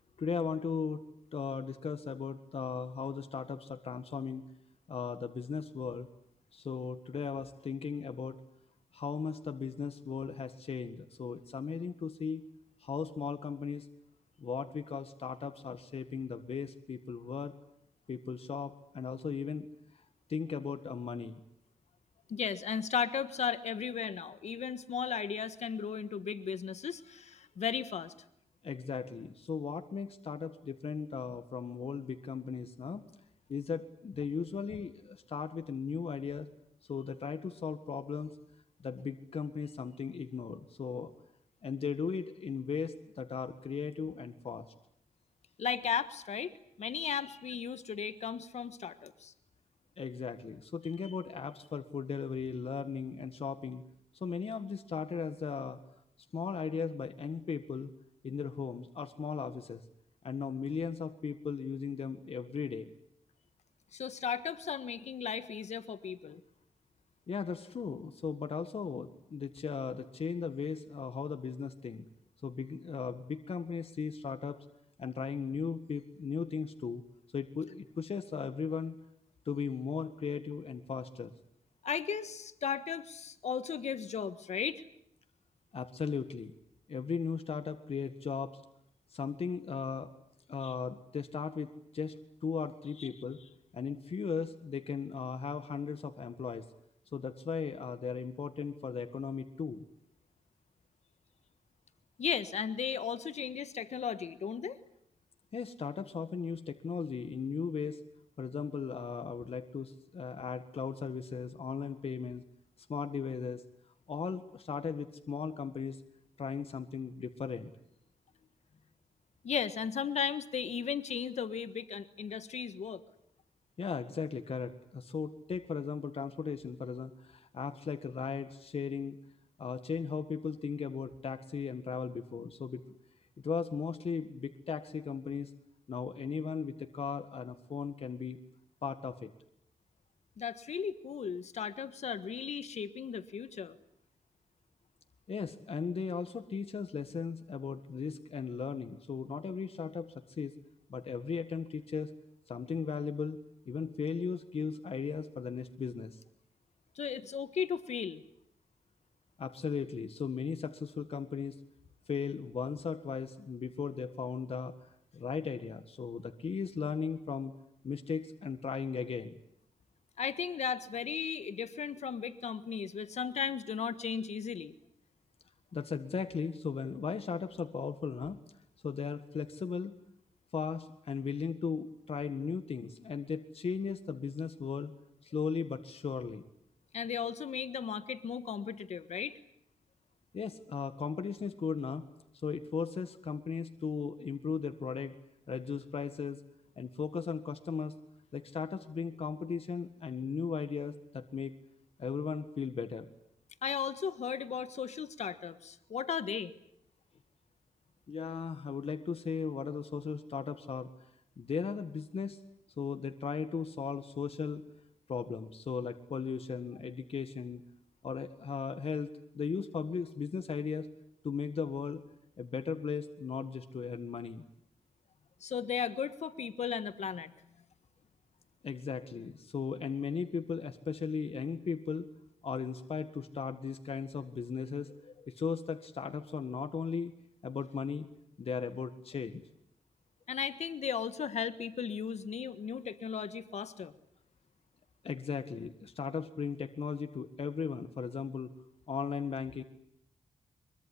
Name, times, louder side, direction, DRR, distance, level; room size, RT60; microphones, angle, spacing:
voice 1, 0.2-1.0 1.3-4.4 4.9-6.1 6.5-8.4 8.9-12.4 12.8-13.9 14.4-17.5 18.1-19.7 20.3-21.4 28.6-33.0 33.5-36.5 36.9-38.4 38.8-41.1 41.6-44.7 50.0-53.8 54.2-55.8 56.3-57.9 58.2-59.8 60.2-62.9 67.3-72.0 72.4-74.6 75.0-77.0 77.3-78.9 79.4-81.3 85.7-86.5 86.9-88.6 89.1-90.1 90.5-93.4 93.7-96.7 97.1-99.8 105.5-108.0 108.4-112.4 112.9-113.6 114.1-116.0 116.4-117.7 123.8-129.2 129.6-132.8 133.4-135.5 135.9-138.4 138.8-139.3 145.3-150.5 150.9-152.1 152.5-153.4 153.6-156.2 159.4-161.6 162.1-164.7 165.1-167.5 167.8-169.3 175.7-178.4 178.8-179.9 180.5-184.9 185.2-186.4 190.3-192.1 192.4-195.1 195.5-196.4 196.8-197.9 198.3-201.5 202.0-203.1 208.1-210.9 211.4-212.4 212.8-214.6 215.1-217.6 218.0-219.1 219.3-220.9 221.2-222.0 222.4-224.4 228.6-232.1 232.4-237.1 237.4-238.1 238.4-239.4 245.0-248.5 248.9-249.6, left 6 dB, 60° left, 8 dB, 1.7 m, -37 dB
voice 2, 22.3-28.1 45.6-49.3 63.9-66.4 81.8-84.8 90.6-90.7 93.0-93.1 102.2-104.8 119.4-123.0 140.4-143.8 157.0-158.2 170.2-174.7 186.9-189.3 203.6-206.5 225.4-227.3 240.3-243.9, left 7 dB, 75° left, 12 dB, 1.5 m, -36 dB
23.5 x 23.0 x 10.0 m, 0.71 s
wide cardioid pair, 100°, 12 cm